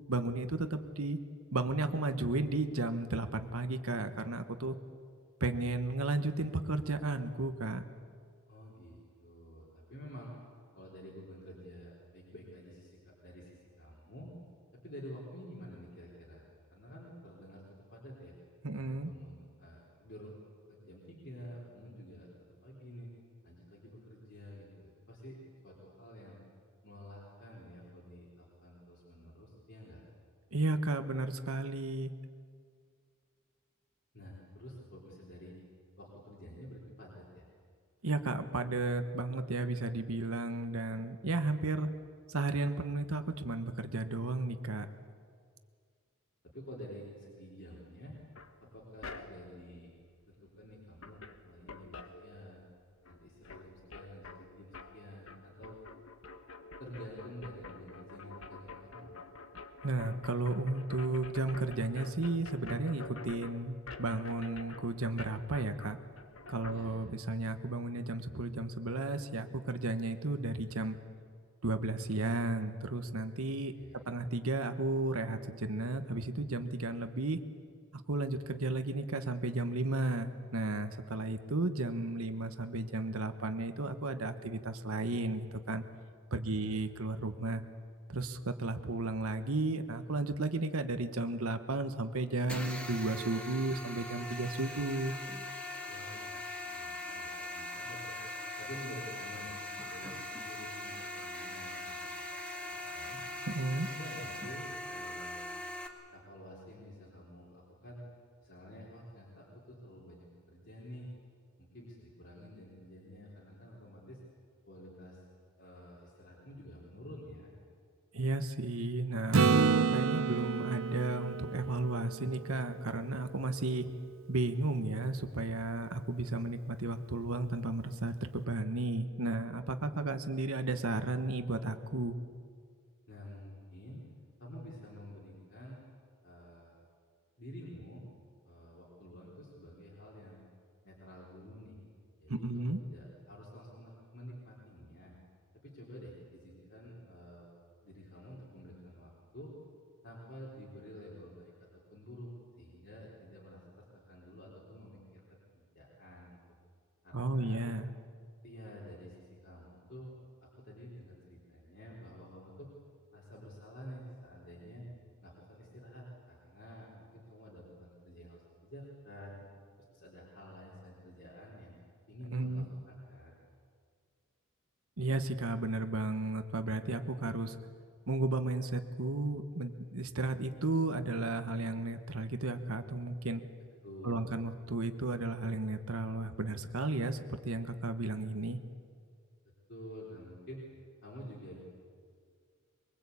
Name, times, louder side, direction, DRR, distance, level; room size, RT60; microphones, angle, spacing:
voice 1, 0.1-1.2 1.5-4.7 5.4-7.8 18.6-19.1 30.5-32.1 38.0-41.9 42.3-44.9 59.8-66.0 66.5-71.0 71.6-73.7 74.1-77.4 77.9-85.8 86.3-87.6 88.1-95.1 103.5-103.9 118.1-123.9 124.3-132.2 142.3-142.8 157.1-157.9 172.3-172.7 175.0-177.6 178.1-183.4 184.0-188.6, right 2 dB, 85° right, 9 dB, 1.3 m, -34 dB
voice 2, 8.5-10.3 10.7-14.3 14.7-18.3 18.7-20.3 20.7-22.3 22.6-23.1 23.4-25.4 25.6-26.4 26.8-30.0 34.1-35.6 36.0-37.5 46.5-48.2 48.6-49.9 50.3-52.6 53.0-55.8 56.8-59.1 66.7-66.9 73.7-74.2 86.4-86.8 95.9-98.2 98.6-99.5 99.9-102.4 102.7-103.2 103.9-105.6 106.1-108.0 108.4-111.1 111.6-114.2 114.7-115.2 115.6-117.5 133.1-134.0 134.4-135.8 136.2-136.7 137.4-138.1 138.4-140.4 140.8-141.8 142.2-145.1 145.5-147.5 147.8-149.5 150.0-152.3 152.6-156.4 157.0-157.7 158.4-160.1 160.4-162.7 163.1-164.9 165.2-169.4 169.9-173.3 183.8-184.4 189.7-190.6 191.0-191.6, equal, 55° left, -5 dB, 4.0 m, -50 dB
sound 1, 48.4-49.6 50.6-50.7 51.0-52.8 53.1-66.8, left 3 dB, 75° left, 1.4 m, -48 dB
sound 2, 92.5-105.9, left 1 dB, 5° left, 1.8 m, -41 dB
Acoustic guitar / Strum, 119.3-123.1 127.9-128.0, right 5 dB, 65° right, 0.6 m, -30 dB
23.0 x 23.0 x 8.5 m, 2.1 s
head